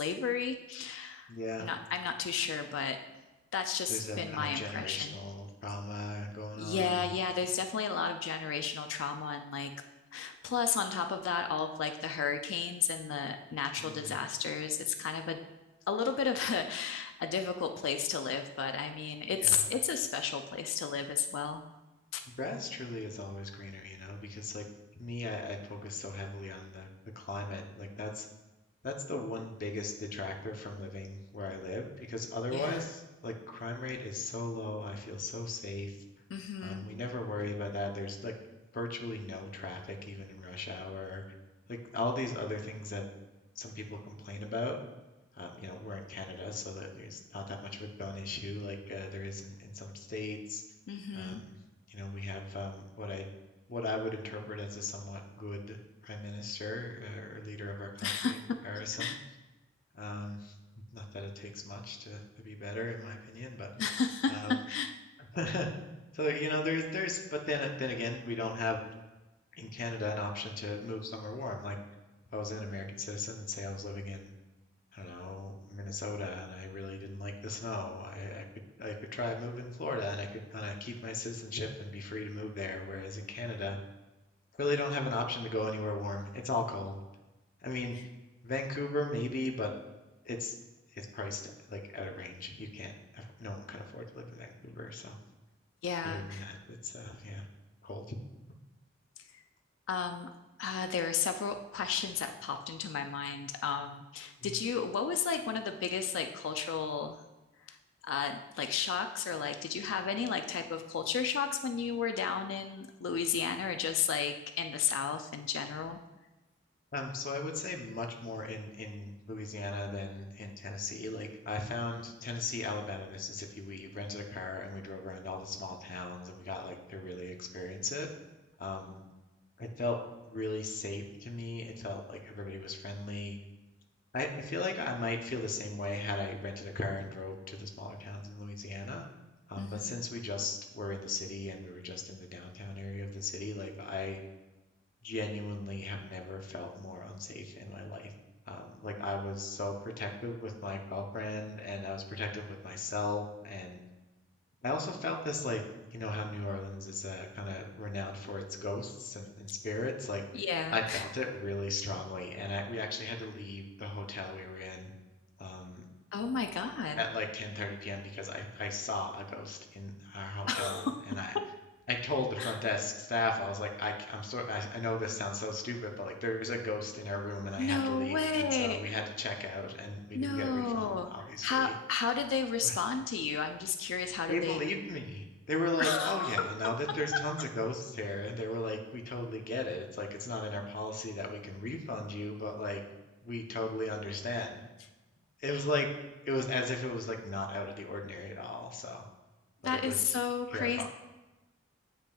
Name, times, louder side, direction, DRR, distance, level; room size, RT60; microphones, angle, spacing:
voice 1, 0.0-1.3 1.6-3.0 3.5-5.2 6.6-9.7 10.1-15.4 15.9-21.6 22.1-22.2 32.5-32.9 36.3-36.9 50.9-51.4 58.0-58.6 59.0-59.2 63.8-64.9 95.8-96.4 99.9-100.3 100.6-107.2 107.7-107.8 108.0-116.0 139.6-140.0 160.3-161.0 166.1-167.0 170.5-170.9 172.4-172.5 177.6-178.9 180.1-181.1 181.4-184.7 185.8-186.5 199.6-200.9, left 7 dB, 90° left, 8 dB, 0.4 m, -33 dB
voice 2, 1.3-1.7 3.9-7.1 13.8-14.2 19.3-19.7 22.4-24.6 24.9-26.9 27.2-28.3 28.8-36.0 36.6-38.4 38.7-41.2 41.7-43.0 43.6-44.8 45.3-50.6 51.1-51.5 51.9-53.3 53.7-58.4 58.6-59.2 59.9-60.5 60.9-63.7 64.3-64.6 65.3-65.7 66.1-68.8 69.5-71.8 72.3-74.3 74.9-78.4 78.8-83.8 84.5-86.9 87.6-88.0 88.4-89.7 90.2-90.6 90.9-95.2 96.0-97.5 97.8-98.1 104.4-104.5 116.9-128.1 128.6-129.0 129.6-130.0 130.3-133.4 134.1-139.1 139.5-144.2 145.0-148.1 148.5-153.8 154.6-155.6 155.9-160.4 160.7-164.9 165.4-165.8 166.9-171.3 171.9-181.7 182.6-182.8 184.3-192.8 193.2-194.6 195.4-195.9 196.3-199.1 199.6-200.1 200.5-200.9, left 2 dB, 45° left, 4 dB, 0.6 m, -37 dB
8.5 x 5.5 x 2.3 m, 1.1 s
head